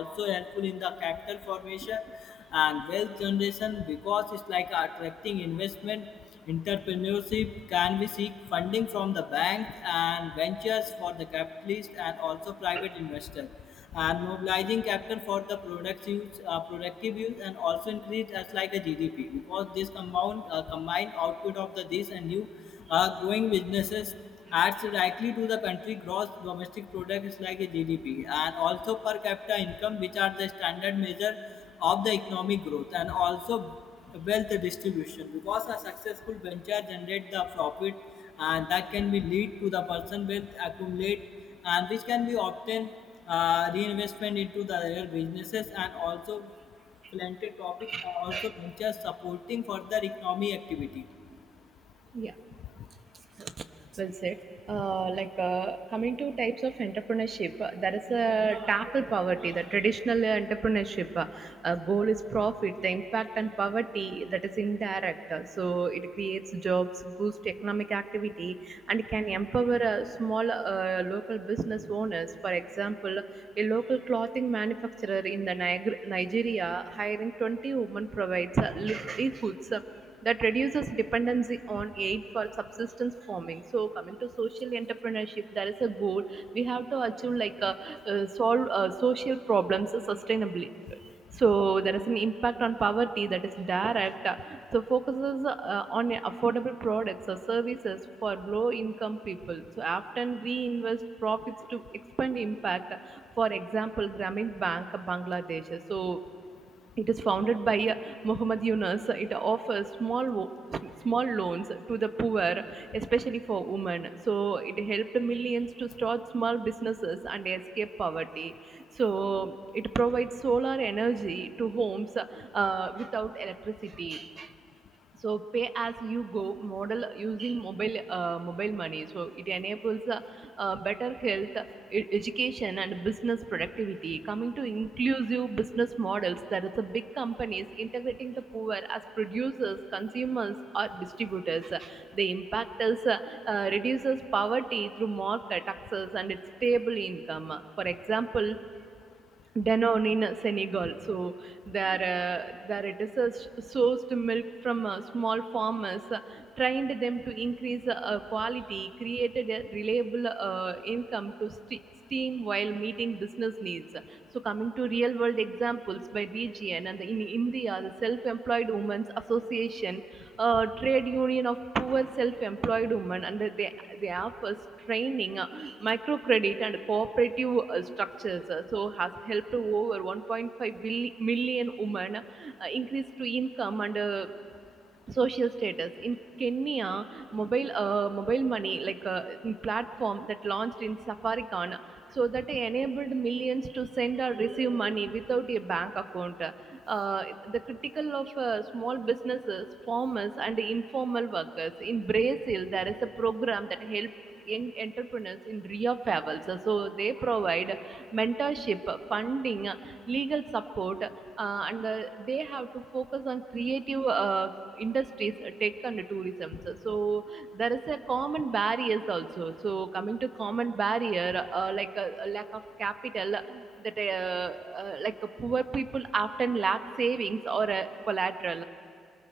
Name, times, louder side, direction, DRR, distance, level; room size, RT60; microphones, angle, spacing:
voice 1, 0.0-6.1 6.5-13.5 13.9-22.5 22.9-24.1 24.5-31.4 31.8-33.7 34.1-37.9 38.4-41.2 41.6-42.9 43.3-46.5 47.1-51.0, left 9 dB, 75° left, 12 dB, 0.7 m, -31 dB
voice 2, 47.8-48.5 52.1-52.4 53.4-53.6 53.9-74.8 75.0-79.8 80.2-82.5 82.8-91.0 91.3-106.2 107.0-124.5 125.2-131.6 131.9-148.6 149.5-161.8 162.1-163.8 164.1-174.6 174.9-184.3 185.1-191.8 192.1-204.1 204.5-211.1 211.4-228.6, right 5 dB, 45° right, 10 dB, 1.0 m, -30 dB
25.5 x 24.5 x 4.5 m, 2.2 s
cardioid pair, 90°, 0 cm